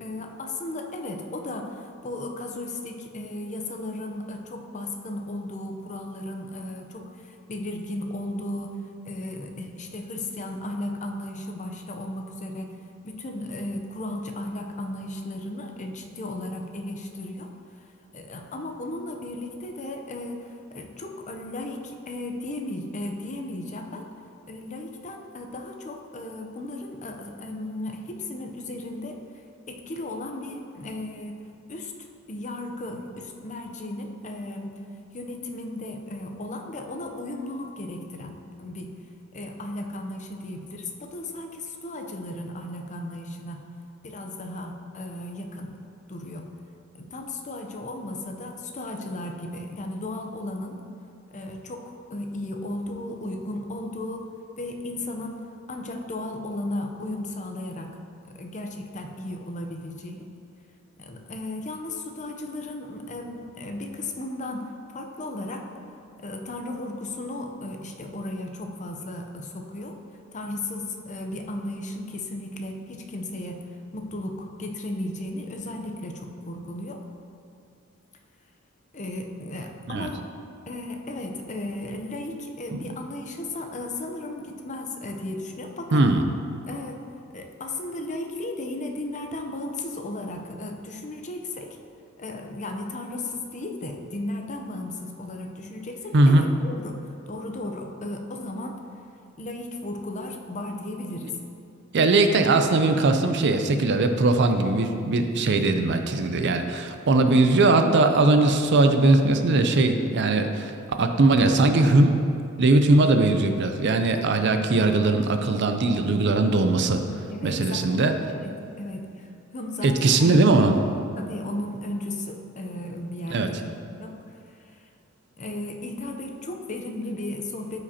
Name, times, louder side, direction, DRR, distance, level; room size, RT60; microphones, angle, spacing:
voice 1, 0.0-8.8 9.0-12.7 13.0-17.5 18.1-24.1 24.5-29.2 29.7-31.4 31.7-34.8 35.1-39.0 39.3-43.6 44.0-45.7 46.1-46.5 46.9-50.8 51.3-54.3 54.6-58.0 58.3-60.3 61.0-65.7 66.2-70.0 70.3-73.6 73.9-77.0 78.9-80.2 80.7-86.1 86.6-87.0 87.3-91.8 92.2-98.8 99.4-101.4 105.5-105.7 107.3-107.4 114.7-114.8 117.3-120.5 121.1-124.9 125.4-127.8, left 1 dB, 35° left, 3 dB, 0.7 m, -35 dB
voice 2, 85.9-86.3 96.1-96.4 101.9-110.7 111.0-112.2 112.6-117.0 117.4-118.1 119.8-120.7 123.3-123.5, right 2 dB, 55° right, 7 dB, 0.5 m, -20 dB
13.0 x 5.0 x 2.8 m, 2.6 s
head